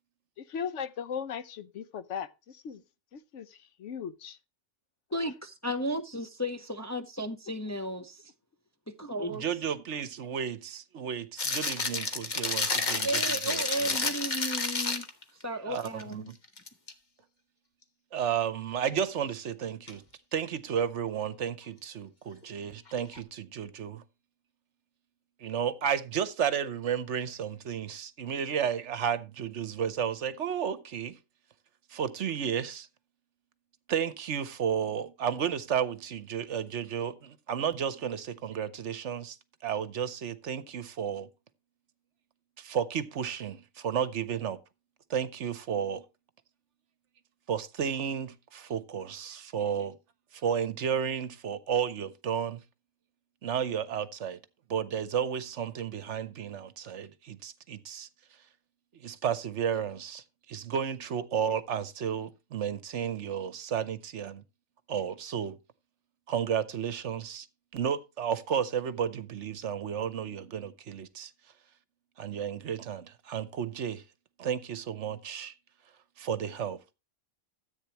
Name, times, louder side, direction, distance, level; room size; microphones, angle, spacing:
voice 1, 0.4-2.8 3.1-4.4 5.2-5.3, left 7 dB, 70° left, 1.0 m, -38 dB
voice 2, 5.1-8.2 8.9-9.4 13.0-15.1 15.4-16.3, equal, 20° left, 0.5 m, -34 dB
voice 3, 9.3-14.1 15.6-16.4 18.1-20.0 20.3-24.0 25.4-31.2 31.9-32.9 33.9-39.4 39.6-41.3 42.6-44.6 45.1-46.0 47.5-50.0 50.3-52.6 53.4-54.4 54.7-58.1 58.9-64.4 64.9-65.6 66.3-67.5 67.7-71.3 72.2-74.0 74.4-75.5 76.2-76.8, right 8 dB, 65° right, 1.1 m, -32 dB
sound 1, 11.4-15.2 15.8-16.0 16.4-16.9 19.9-20.0 22.9-23.2, left 3 dB, 35° left, 1.2 m, -30 dB
13.5 x 8.3 x 2.9 m
omnidirectional pair, 1.4 m